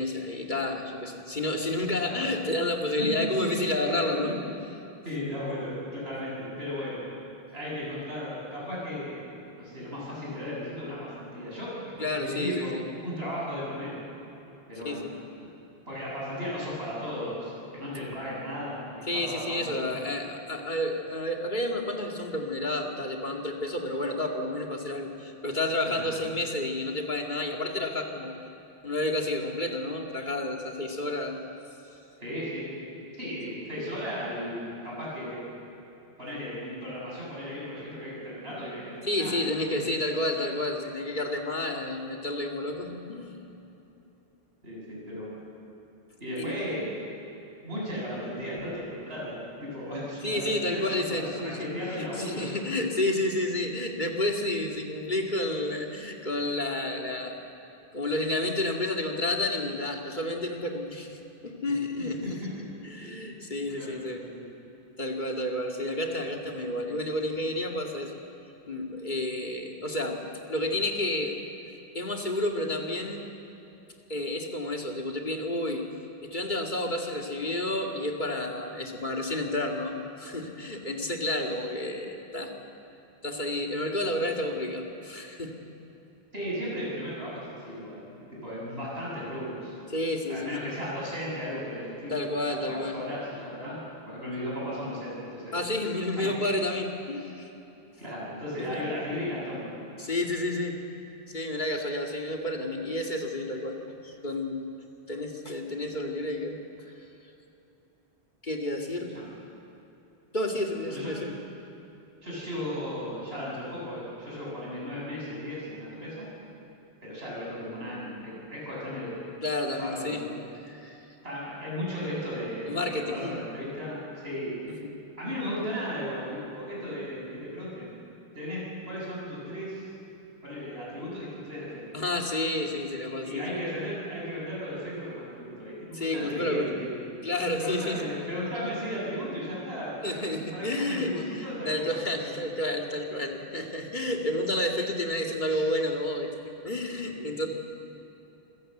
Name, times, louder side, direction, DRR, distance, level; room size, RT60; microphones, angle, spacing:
voice 1, 0.0-4.4 12.0-12.8 14.8-15.1 19.1-28.4 28.8-31.4 39.0-43.3 46.4-46.6 50.2-57.4 57.9-62.2 62.8-64.2 65.0-68.1 68.7-70.2 70.5-71.4 71.9-73.3 74.1-75.9 76.2-82.5 83.2-85.5 89.9-90.5 92.1-92.9 95.5-97.5 100.0-100.7 101.3-103.8 104.0-104.6 105.1-106.6 108.4-109.1 110.3-111.3 119.4-120.2 120.7-121.1 122.7-123.3 124.8-124.9 131.9-133.6 135.9-136.7 137.2-138.1 140.0-147.5, left 1 dB, 45° left, 1 dB, 2.4 m, -30 dB
voice 2, 3.0-4.3 5.0-7.1 7.5-9.2 9.5-14.0 14.7-15.1 15.4-15.5 15.9-19.9 25.8-26.2 32.2-32.7 33.1-35.5 36.2-39.8 44.6-45.4 46.2-46.9 47.6-52.9 61.7-62.5 63.0-63.4 63.7-64.5 86.3-89.8 90.3-95.6 96.2-96.3 98.0-99.7 109.1-109.3 110.9-111.3 112.2-116.3 117.0-119.2 119.8-120.4 121.2-124.7 125.2-127.9 128.3-129.9 130.4-132.0 133.2-136.9 137.6-142.4 145.5-145.6 147.1-147.5, equal, 70° right, -5 dB, 7.8 m, -35 dB
26.5 x 16.5 x 7.9 m, 3.0 s
omnidirectional pair, 1.1 m